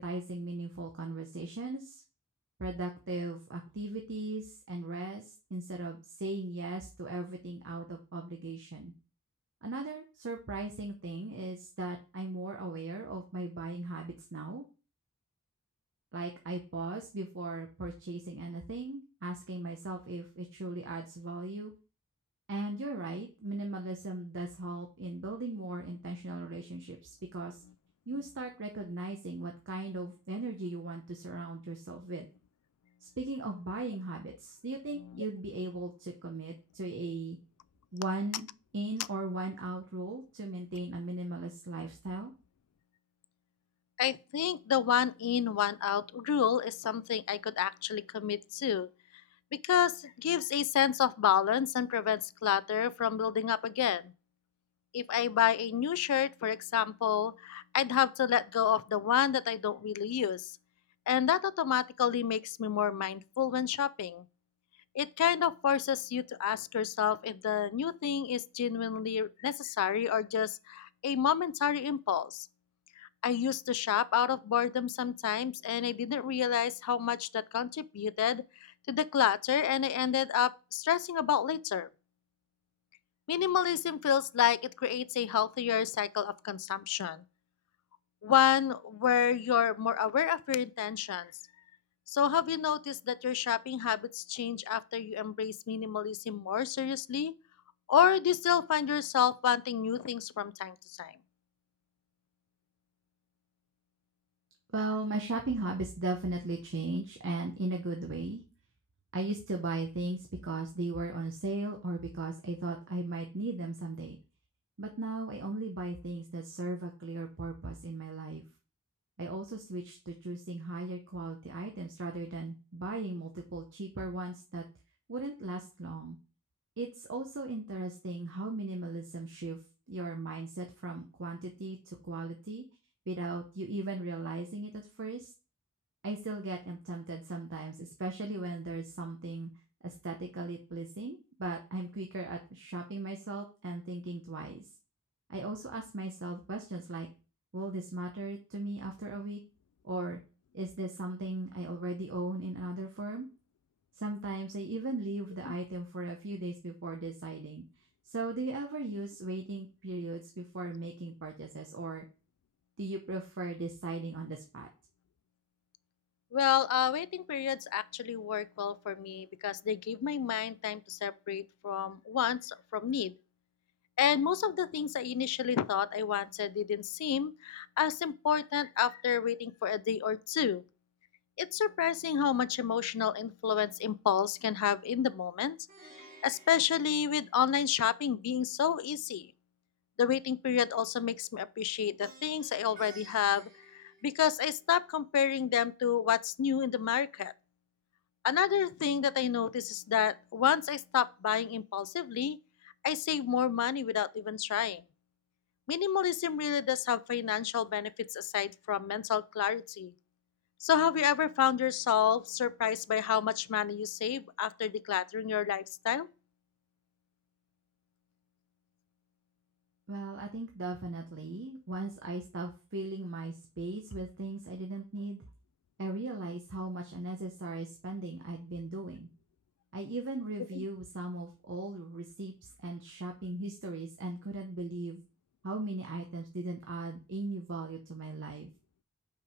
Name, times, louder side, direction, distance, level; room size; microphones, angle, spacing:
voice 1, 0.0-2.0 2.6-5.2 5.5-8.9 9.6-14.6 16.1-21.7 22.5-27.6 28.1-32.3 33.2-37.4 37.9-38.5 38.7-42.3 104.7-108.4 109.1-114.2 114.8-118.4 119.2-124.6 125.1-126.2 126.8-129.6 129.9-132.6 133.1-135.3 136.0-139.5 139.8-144.6 145.3-147.1 147.5-149.4 149.8-150.2 150.5-153.3 154.0-157.6 158.1-162.0 162.8-164.7 219.9-225.2 225.8-229.1 229.7-232.3 232.6-235.0 235.4-238.5, right 2 dB, 55° right, 0.9 m, -38 dB
voice 2, 34.9-35.3 38.0-38.4 44.0-48.9 49.6-54.1 54.9-60.5 61.1-64.3 64.9-72.5 73.0-78.4 78.9-81.9 83.3-87.2 88.2-91.3 92.1-97.3 97.9-101.1 155.4-155.5 166.3-173.1 174.0-180.6 181.4-185.6 186.2-189.3 190.0-193.5 194.0-197.3 198.2-202.4 202.8-204.8 205.7-209.9 210.6-216.1 230.5-230.6, left 9 dB, 80° left, 0.4 m, -29 dB
Plucked string instrument, 185.7-187.8 192.0-194.6, right 3 dB, 40° right, 1.7 m, -54 dB
5.7 x 4.8 x 4.8 m
head